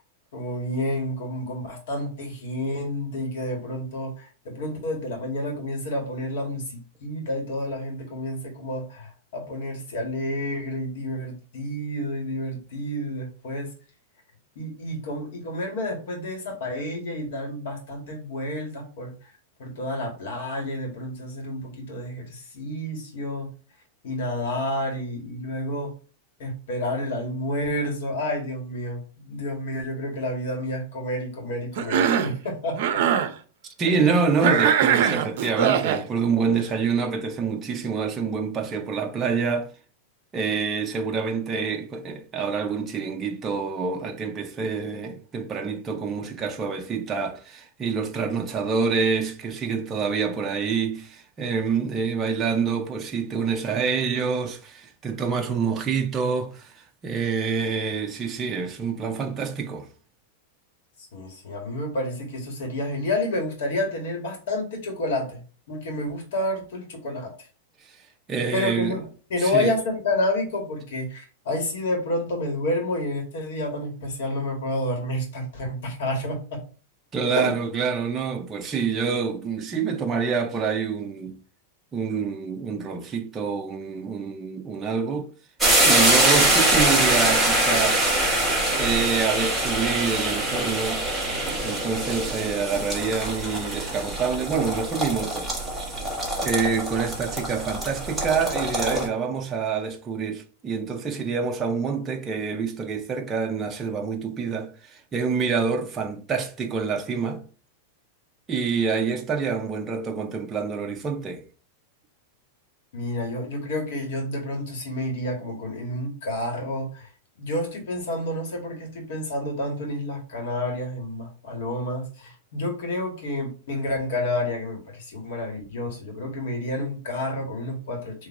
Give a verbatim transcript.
como bien, con, con bastante gente y que de pronto, de pronto desde la mañana comiencen a poner la musiquita y toda la gente comience como a, a ponerse alegre y divertido y divertido y después, y, y, com- y comerme después de esa paella y dar bastantes vueltas por, por toda la playa y de pronto hacer un poquito de ejercicio y nadar y, y luego esperar el almuerzo. Ay, Dios mío, Dios mío, yo creo que la vida mía es comer y comer y comer y comer. Sí, no, no, después, efectivamente, después de un buen desayuno apetece muchísimo darse un buen paseo por la playa, eh, seguramente eh, ahora algún chiringuito al que empecé tempranito con música suavecita y los trasnochadores que siguen todavía por ahí eh, eh, bailando, pues sí, te unes a ellos, te tomas un mojito, eh, sí, sí, es un plan fantástico. Sí, sí, a mí me parece que eso sería genial y me gustaría tener bastante chocolate, porque me gusta harto el chocolate. Pero que Eh, no, que no vaya a sí. ser canábico porque ahí sí de pronto me duermo y en este día tan especial no me puedo dormir tan temprano. Claro, claro, no, pues sí, yo mm, sí me tomaría por ahí un, un, un roncito, un, un- un algo, y luego sí que iría quizás eh, a descubrir el entorno, entonces eh, agarraría mi descapotable, bueno, mejor mi moto, eh, con esta chica fantástica y diría, venga, vamos a descubrir. Y entonces iríamos a un monte que he visto que hay cerca, en una selva muy tupida, y hay un mirador fantástico en la cima. Y ahí estaría un buen rato contemplando el horizonte. Mira, yo, yo creo que yo de pronto sí me iría como con, en un carro. Yo estoy pensando, no sé por qué estoy pensando tanto en Islas Canarias, en Maspalomas. Yo creo que en Gran Canaria, que me pareció maravilloso, yo creo que me iría en un carro con unos cuatro chicos.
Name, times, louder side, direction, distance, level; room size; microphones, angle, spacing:
voice 1, 0.3-13.7 14.6-19.3 19.6-23.5 24.0-25.9 26.4-32.8 33.9-34.1 61.1-65.4 65.7-67.3 68.5-76.6 77.4-77.5 112.9-117.1 117.4-128.3, left 1 dB, 70° left, 1.9 m, -29 dB
Cough, 31.8-32.4 32.7-33.3 34.4-36.0, right 8 dB, 60° right, 0.6 m, -21 dB
voice 2, 33.8-39.7 40.3-59.9 67.8-68.0 68.3-69.0 69.4-69.7 77.1-81.4 81.9-85.3 85.9-88.1 88.7-91.1 91.6-95.5 96.4-107.5 108.5-111.4, right 5 dB, 20° right, 0.5 m, -27 dB
sound 1, 85.6-99.1, right 1 dB, ahead, 1.1 m, -24 dB
4.5 x 3.0 x 3.7 m
supercardioid pair, 155°, 0 cm